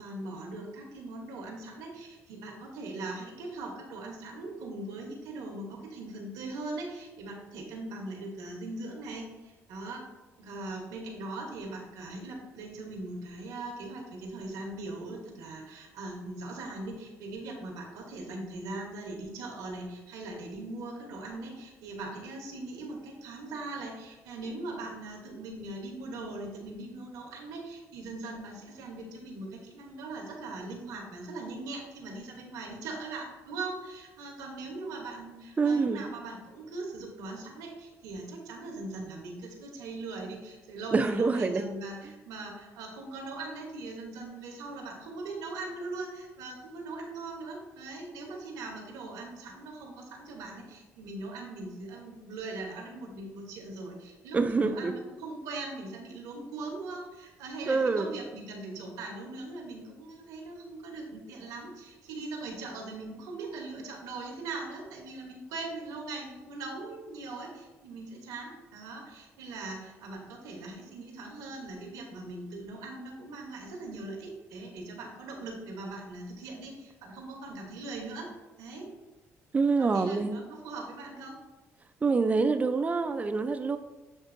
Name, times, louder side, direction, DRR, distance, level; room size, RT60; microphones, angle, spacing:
voice 1, 0.0-10.0 10.4-78.3 78.6-78.9 79.8-81.4, right 2 dB, 90° right, 0 dB, 1.0 m, -40 dB
voice 2, 35.6-36.0 40.9-41.6 42.0-42.1 54.3-54.9 57.7-58.2 79.5-80.4 82.0-83.8, right 4 dB, 25° right, 9 dB, 0.4 m, -26 dB
7.2 x 2.6 x 2.5 m, 1.1 s
cardioid pair, 90°, 6 cm